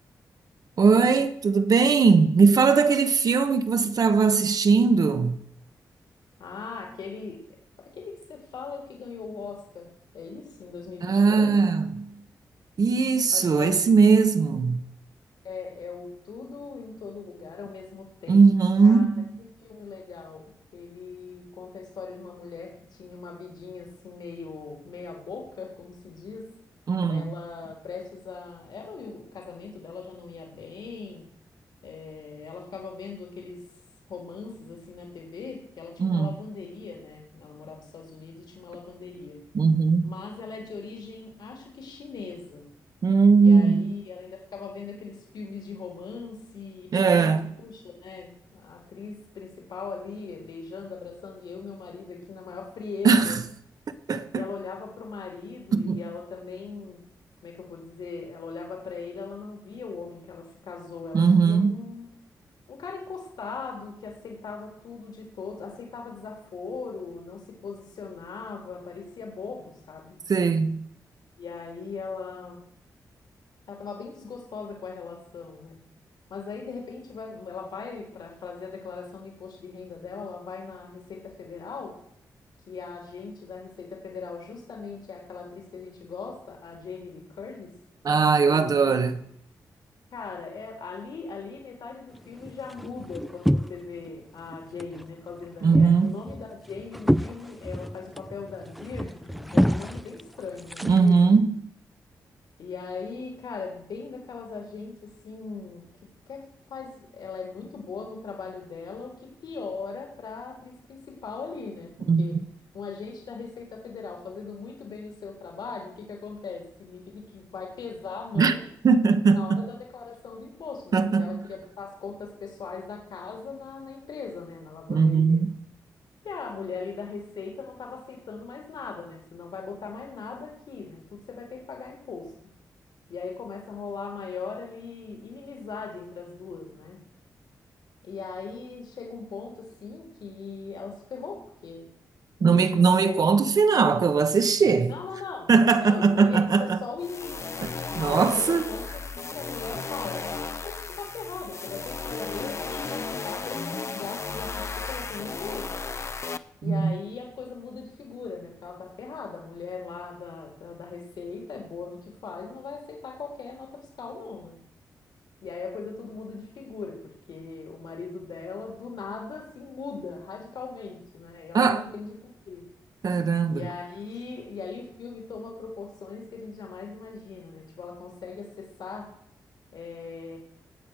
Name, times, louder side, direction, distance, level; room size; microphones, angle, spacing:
voice 1, 0.8-5.4 11.0-12.2 12.8-14.8 18.3-19.3 26.9-27.4 36.0-36.4 39.5-40.1 43.0-44.0 46.9-47.4 53.0-53.4 54.1-54.4 55.7-56.0 61.1-61.8 70.3-70.8 88.0-89.2 95.6-96.2 100.8-101.6 112.1-112.4 118.3-118.5 118.8-119.7 120.9-121.4 124.9-125.5 142.4-144.9 145.5-146.8 147.9-148.6 156.6-156.9 171.5-171.8 173.0-173.6, right 5 dB, 60° right, 1.3 m, -20 dB
voice 2, 6.4-7.4 7.8-9.9 10.1-11.5 13.3-13.8 15.4-18.5 18.8-19.1 19.6-22.7 23.0-26.5 27.1-31.2 31.8-33.6 34.1-39.4 40.0-42.6 43.4-53.4 54.3-57.0 57.4-62.1 62.7-70.2 71.4-72.6 73.7-75.8 76.3-81.9 82.7-87.7 88.5-89.2 90.1-101.5 102.6-112.3 112.7-118.6 119.3-125.4 126.2-132.3 133.1-137.0 138.0-141.9 142.4-143.2 144.8-147.7 148.0-155.8 156.6-164.6 165.4-172.6 173.5-179.1 179.7-180.4, left 4 dB, 80° left, 3.7 m, -39 dB
sound 1, 92.1-94.1 94.4-95.1 95.4-101.4, equal, ahead, 0.5 m, -28 dB
sound 2, 147.0-156.4, left 4 dB, 40° left, 0.7 m, -34 dB
19.0 x 8.2 x 6.4 m
cardioid pair, 70°, 7 cm